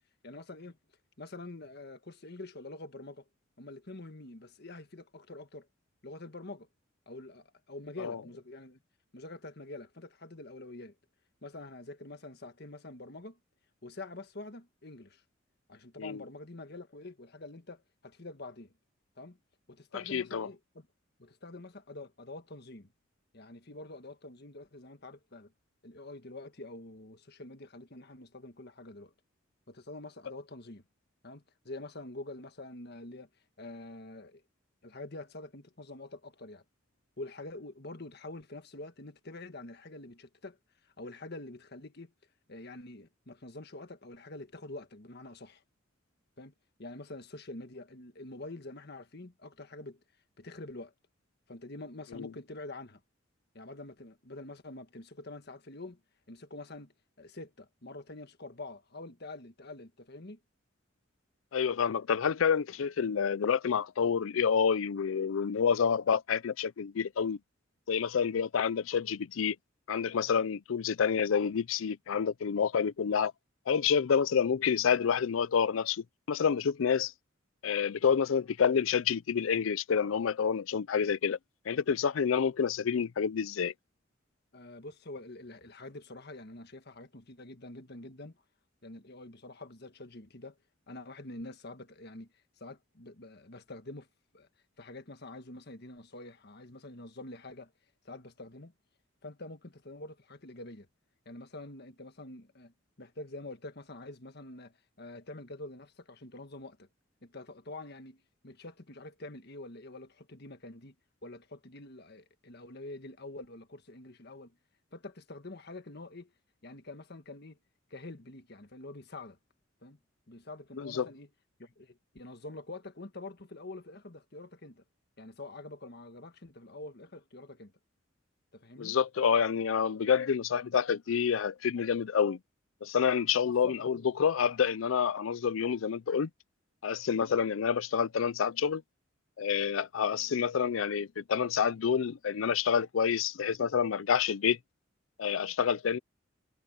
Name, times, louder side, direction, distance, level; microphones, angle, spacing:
voice 1, 0.2-0.8 1.2-3.3 3.6-5.7 6.0-6.7 7.1-8.8 9.1-10.9 11.4-13.4 13.8-15.2 15.7-18.7 19.2-19.4 19.7-20.9 21.2-22.9 23.3-25.5 25.8-29.1 29.7-30.8 31.2-33.3 33.6-34.4 34.8-36.6 37.2-40.6 40.8-42.1 42.5-45.6 46.4-46.5 46.8-50.0 50.4-50.9 51.5-53.0 53.5-56.0 56.3-60.4 63.0-63.1 84.5-88.4 88.8-90.6 90.9-92.3 92.6-94.1 94.3-94.5 94.8-97.7 98.0-98.7 99.2-100.9 101.2-106.9 107.2-110.9 111.2-114.6 114.9-116.3 116.6-117.6 117.9-119.4 119.8-120.0 120.3-121.3 121.6-124.8 125.2-127.7 128.5-129.0 133.4-134.1, left 2 dB, 55° left, 1.6 m, -46 dB
voice 2, 20.1-20.5 52.1-52.3 61.5-67.4 67.9-69.6 69.9-73.3 73.7-77.1 77.6-81.4 81.7-83.7 120.8-121.1 128.8-132.4 132.8-136.3 136.8-138.8 139.4-144.6 145.2-146.0, left 7 dB, 90° left, 0.5 m, -28 dB
head